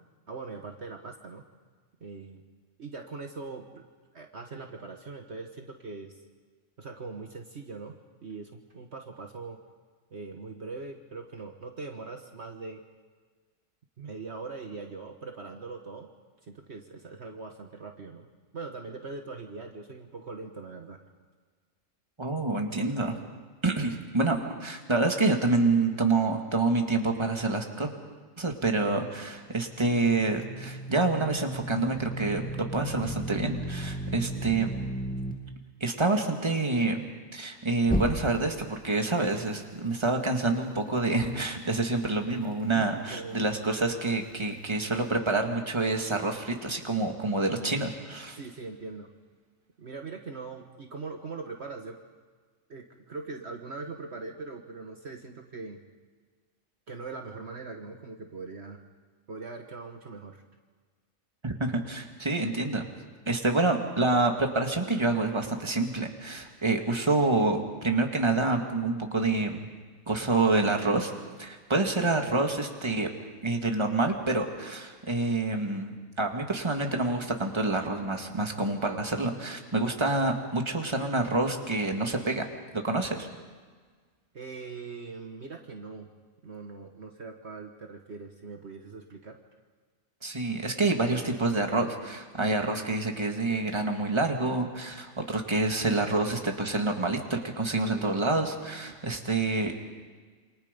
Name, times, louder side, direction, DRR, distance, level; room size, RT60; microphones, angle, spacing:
voice 1, 0.3-1.4 2.0-2.4 2.8-3.8 4.1-6.2 6.8-8.0 8.2-9.6 10.1-12.8 14.0-16.1 16.4-18.3 18.5-21.0 42.7-43.4 48.3-49.1 49.8-52.0 52.7-55.8 56.9-58.8 59.3-60.4 84.3-86.1 86.4-89.4 97.9-98.1 98.9-99.2, right 4 dB, 55° right, 3 dB, 1.6 m, -41 dB
voice 2, 22.2-23.2 23.6-27.9 28.4-34.7 35.8-37.0 37.3-48.4 61.4-62.9 63.3-69.6 70.1-71.1 71.4-73.1 73.4-82.4 82.7-83.3 90.2-99.8, right 3 dB, 20° right, 3 dB, 2.0 m, -27 dB
sound 1, 29.5-35.3 37.8-38.6, equal, 5° left, 2.1 m, -34 dB
28.0 x 26.0 x 5.3 m, 1.5 s
omnidirectional pair, 1.4 m